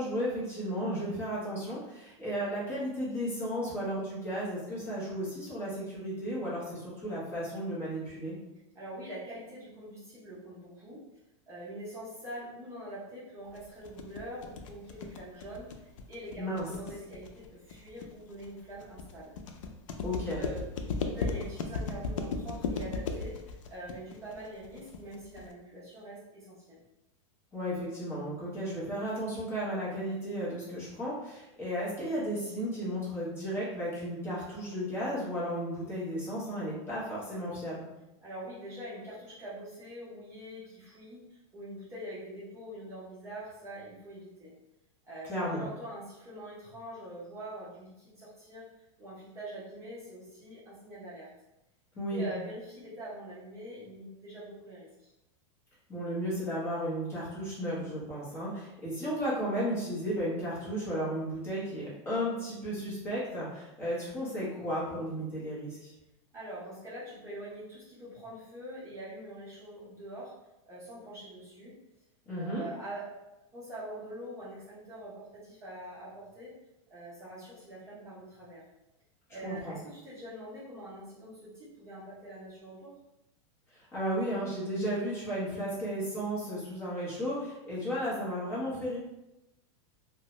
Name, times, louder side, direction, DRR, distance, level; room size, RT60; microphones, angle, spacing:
voice 1, 0.0-8.4 16.4-16.6 20.0-20.4 27.5-37.9 45.2-45.7 51.9-52.3 55.9-65.9 72.3-72.7 79.4-79.8 83.7-89.0, equal, 15° left, -8 dB, 0.8 m, -34 dB
voice 2, 8.7-11.0 11.5-19.4 20.1-20.6 21.1-26.8 38.2-44.5 45.1-45.3 45.6-48.7 49.0-51.3 52.1-55.1 66.3-70.3 70.7-71.8 72.3-73.1 73.5-76.5 76.9-78.6 79.3-82.9, right 1 dB, 15° right, -9 dB, 0.7 m, -44 dB
sound 1, 13.6-25.5, left 4 dB, 85° left, 0.4 m, -36 dB
2.6 x 2.2 x 2.9 m, 0.92 s
supercardioid pair, 160°, 16 cm